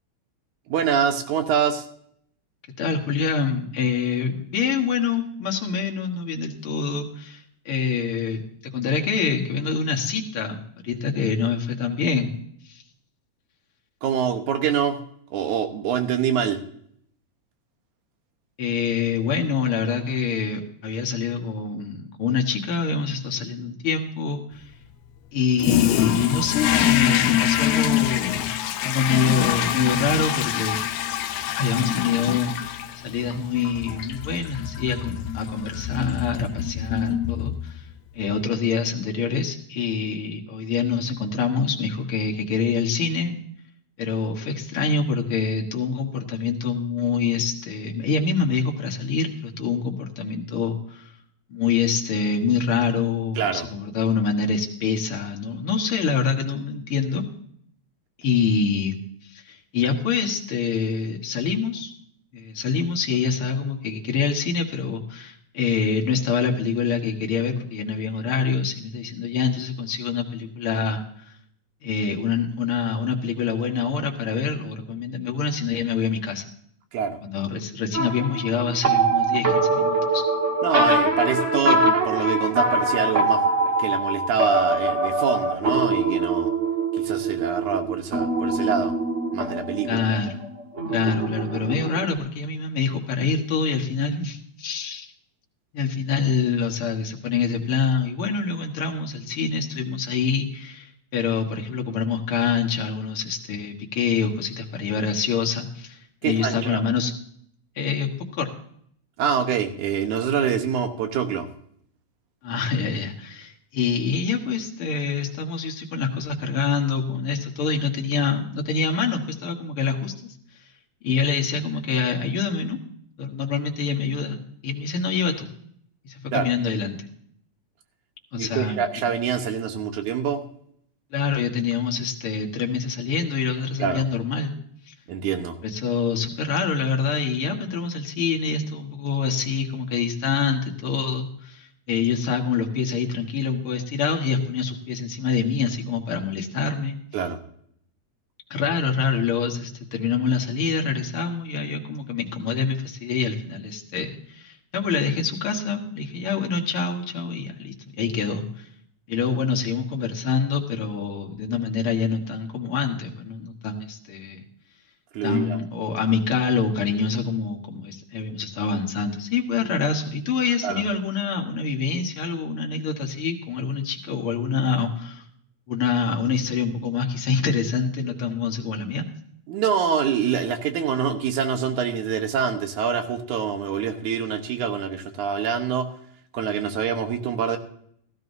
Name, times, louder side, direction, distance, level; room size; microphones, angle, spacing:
voice 1, 0.7-1.9 14.0-15.0 15.3-16.6 53.4-53.7 76.9-77.2 80.6-83.5 83.8-86.5 86.9-88.9 89.3-90.0 106.2-106.8 109.2-111.5 126.3-126.5 128.4-130.4 133.8-134.0 135.1-135.6 147.1-147.4 165.1-165.6 170.6-170.8 179.5-185.9 186.3-187.6, right 7 dB, 90° right, 2.6 m, -25 dB
voice 2, 2.8-12.4 12.7-12.8 18.6-24.6 25.3-28.5 28.8-30.8 31.6-37.8 38.1-43.4 44.0-51.0 51.5-57.2 58.2-59.0 59.3-61.9 62.3-71.0 71.8-76.4 77.2-80.2 89.9-90.3 90.9-95.1 95.7-107.1 107.8-108.5 112.4-120.3 121.0-122.8 123.2-124.4 124.6-125.5 126.0-127.0 128.3-128.8 131.1-134.5 134.9-135.0 135.6-147.0 148.5-158.4 159.1-164.4 165.2-175.2 175.7-179.1, left 6 dB, 55° left, 2.1 m, -26 dB
Toilet flush, 25.6-37.9, left 12 dB, 75° left, 1.6 m, -25 dB
Rotary for rotate, 77.9-92.2, right 2 dB, 35° right, 1.3 m, -23 dB
15.0 x 14.5 x 2.7 m
omnidirectional pair, 3.3 m